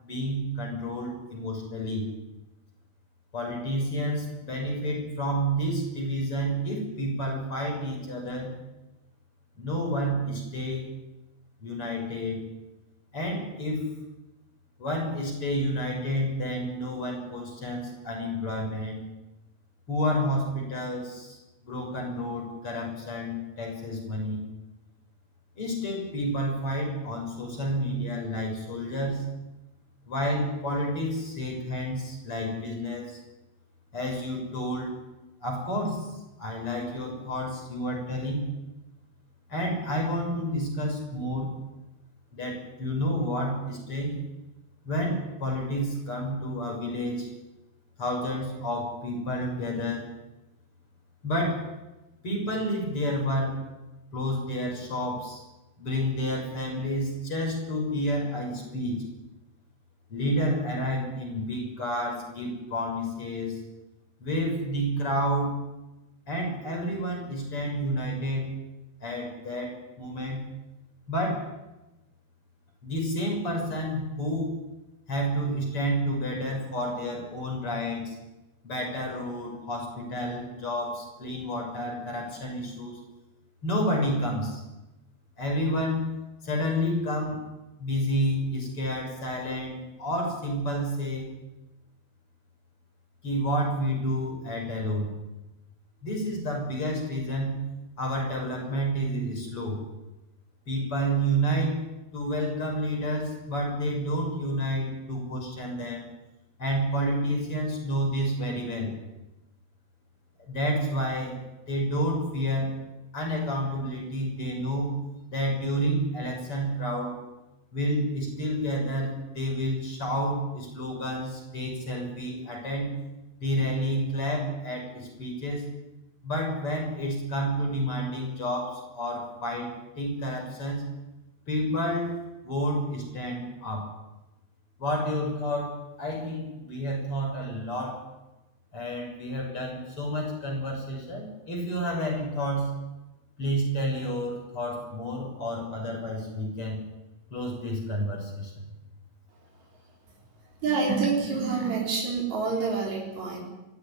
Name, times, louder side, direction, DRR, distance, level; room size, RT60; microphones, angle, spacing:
voice 1, 0.0-2.1 3.3-8.5 9.6-10.9 11.6-12.4 13.1-13.9 14.8-19.0 19.9-21.4 21.6-24.5 25.6-29.2 30.1-33.2 33.9-35.0 35.4-38.4 39.5-41.5 42.3-44.1 44.8-47.3 48.0-50.1 51.2-51.7 52.2-53.6 54.1-55.4 55.8-59.0 60.1-63.6 64.2-65.5 66.3-68.5 69.0-70.4 71.1-71.4 72.8-74.6 75.1-78.1 78.6-83.0 83.6-84.6 85.4-86.1 86.4-87.4 87.8-91.3 93.2-95.2 96.0-97.6 98.0-99.8 100.7-101.8 102.1-106.1 106.6-108.9 110.5-111.4 111.7-112.7 113.1-114.9 115.3-117.2 117.7-122.9 123.4-125.7 126.2-129.7 130.0-130.8 131.5-132.2 132.4-133.9 134.8-138.0 138.7-142.7 143.4-146.8 147.3-148.7, equal, 45° left, 1 dB, 7.2 m, -30 dB
voice 2, 150.6-153.4, right 4 dB, 70° right, -2 dB, 5.5 m, -27 dB
23.0 x 15.5 x 9.9 m, 1.0 s
omnidirectional pair, 3.4 m